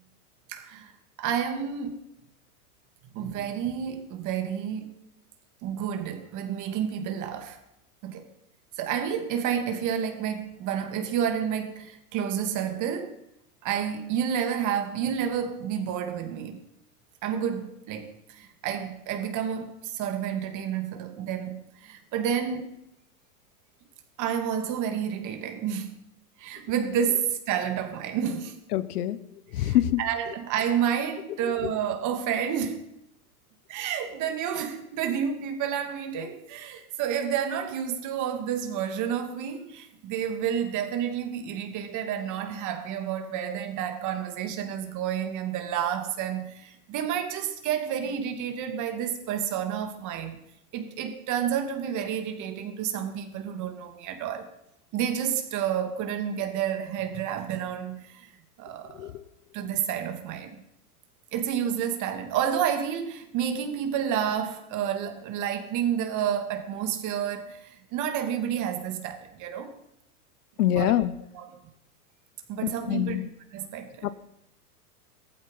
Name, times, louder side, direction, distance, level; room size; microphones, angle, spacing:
voice 1, 0.5-0.9 1.2-2.0 3.1-4.9 5.6-7.6 8.0-8.3 8.8-13.2 13.6-16.6 17.2-22.7 24.2-25.9 26.4-28.6 29.6-32.9 33.7-50.4 50.7-54.5 54.9-58.3 58.6-59.1 59.5-60.6 61.3-69.7 70.8-70.9 71.3-71.4 72.5-73.2 73.5-74.1, right 8 dB, 40° right, 2.9 m, -30 dB
voice 2, 28.7-29.2 29.5-30.0 31.4-31.5 58.9-59.2 70.6-71.1 72.6-73.2 74.0-74.1, left 13 dB, 70° left, 1.3 m, -25 dB
17.0 x 14.5 x 5.7 m
hypercardioid pair, 130°, 46 cm